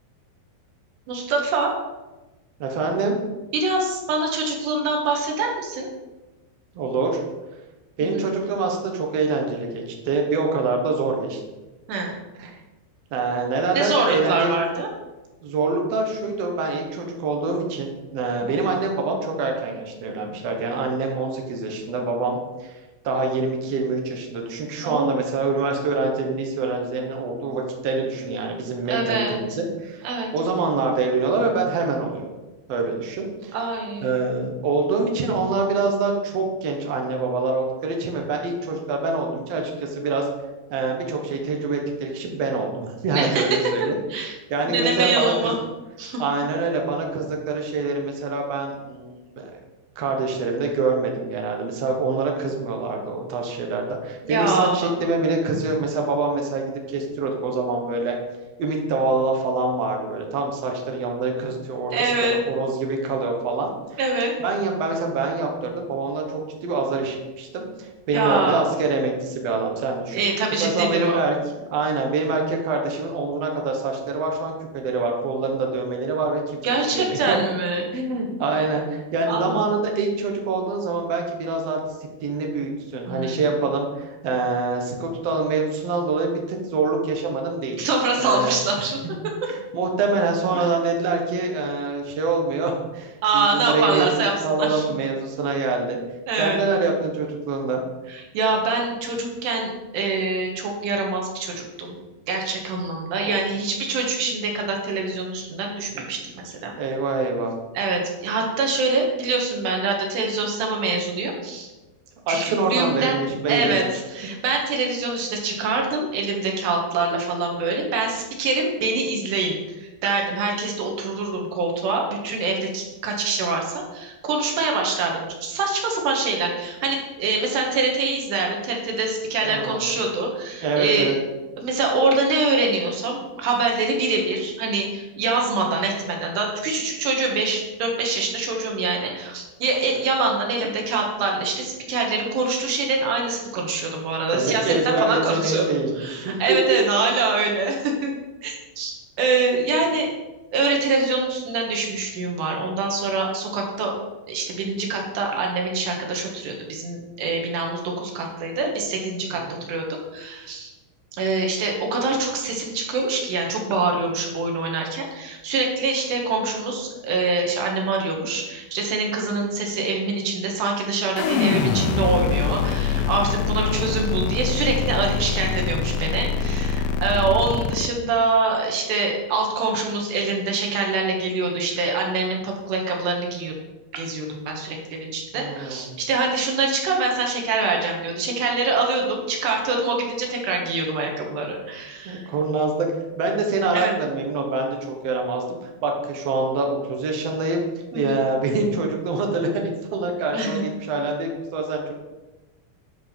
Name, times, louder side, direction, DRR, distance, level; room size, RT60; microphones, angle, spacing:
voice 1, 1.1-1.7 3.5-5.9 8.0-8.2 11.9-12.1 13.7-14.9 18.6-18.7 24.8-25.2 28.9-29.4 30.0-30.3 33.5-34.1 43.1-43.6 44.1-44.3 44.7-45.6 46.0-46.2 54.3-55.0 61.9-62.4 64.0-64.4 68.1-68.7 70.1-71.2 76.6-77.9 79.3-79.6 83.1-83.4 87.8-89.0 90.5-90.7 93.2-94.3 94.6-94.8 96.3-96.6 98.1-102.0 102.3-106.7 107.8-111.7 112.3-113.2 113.5-131.1 131.6-145.7 146.0-148.1 148.4-150.1 150.5-153.9 154.3-159.9 160.1-160.7 161.2-183.5 183.9-192.3 193.7-193.9 197.9-198.2 200.3-200.6, right 3 dB, 70° right, 1 dB, 3.6 m, -24 dB
voice 2, 2.6-3.1 6.7-7.2 8.0-11.4 12.0-12.1 12.4-12.5 13.1-14.6 15.4-22.7 23.0-30.0 30.3-32.3 32.7-33.6 34.0-40.3 40.7-45.5 46.2-49.5 49.9-58.2 58.6-63.7 64.4-70.2 70.6-71.4 71.7-76.6 77.0-77.4 77.9-81.9 82.2-87.8 88.2-88.6 89.4-94.1 94.4-96.0 96.4-97.8 103.2-103.4 106.8-107.5 112.3-113.8 129.4-129.9 130.6-131.2 144.3-146.8 159.3-159.6 185.3-186.0 192.0-192.9 193.2-197.6 197.9-201.9, right 3 dB, 85° right, 2 dB, 1.4 m, -25 dB
sound 1, 171.2-177.9, left 6 dB, 80° left, 2.9 m, -24 dB
10.5 x 5.3 x 5.9 m, 1.1 s
omnidirectional pair, 5.2 m